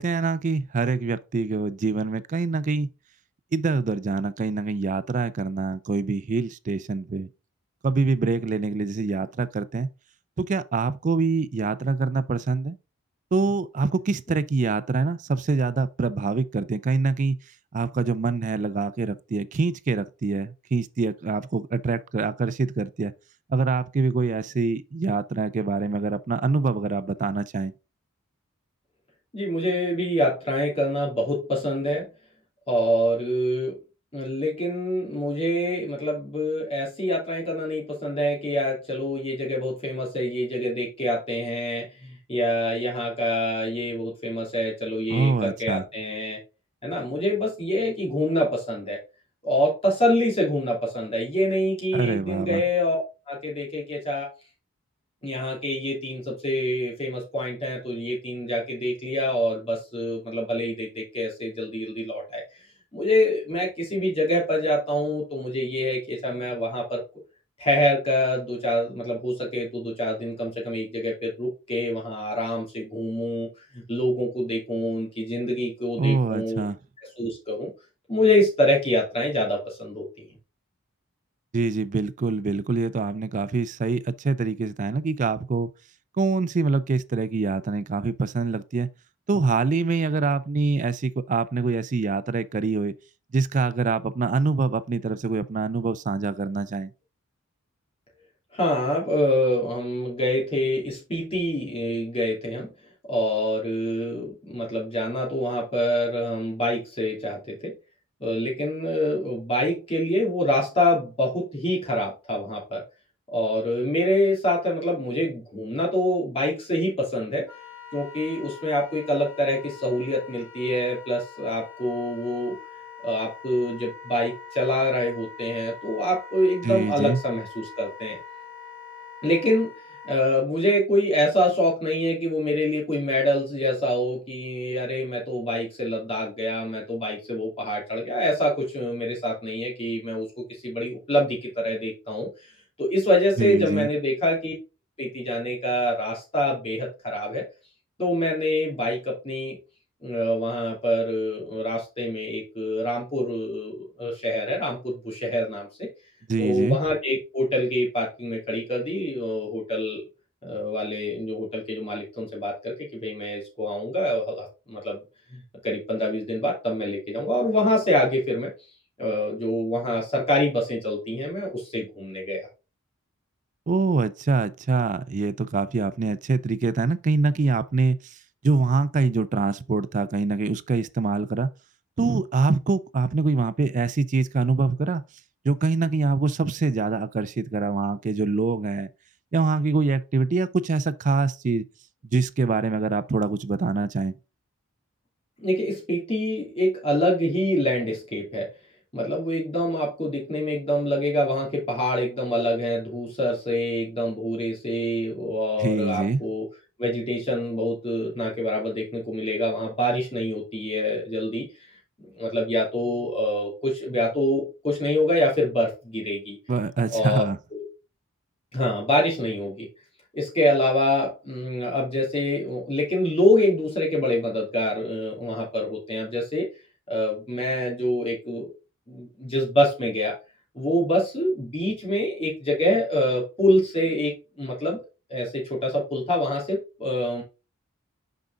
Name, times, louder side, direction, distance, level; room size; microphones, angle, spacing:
voice 1, 0.0-2.9 3.5-7.3 7.8-9.9 10.4-12.8 13.3-17.4 17.7-23.1 23.5-27.7 45.1-45.8 51.9-52.6 76.0-76.8 81.5-85.7 86.2-88.9 89.3-92.9 93.3-96.9 126.6-127.2 143.4-143.9 156.3-156.8 173.7-178.0 178.4-181.5 182.0-185.0 185.4-188.9 189.3-191.7 192.1-194.1 205.6-206.2 216.5-217.4, right 4 dB, 35° right, 0.3 m, -25 dB
voice 2, 29.3-32.1 32.7-33.8 34.1-46.4 46.8-49.0 49.4-53.0 53.3-54.3 55.2-62.4 62.9-67.0 67.6-73.5 73.7-76.6 77.2-77.7 78.1-80.3 98.5-102.7 103.1-107.7 108.2-112.8 113.3-117.4 117.9-122.6 123.0-128.2 129.2-129.7 130.0-142.3 142.8-144.5 145.0-147.4 148.0-149.6 150.0-155.9 156.4-160.0 160.4-165.0 165.3-168.5 169.0-172.4 195.4-198.5 198.9-206.5 206.8-211.5 212.0-216.4 216.9-217.2 217.5-217.6 218.5-219.7 220.1-226.5 226.9-228.5 228.9-230.1 230.5-234.1 234.4-234.8 235.1-237.2, left 1 dB, 25° left, 2.7 m, -25 dB
Wind instrument woodwind instrument, 117.4-130.2, left 6 dB, 90° left, 3.3 m, -43 dB
5.9 x 5.1 x 3.6 m
head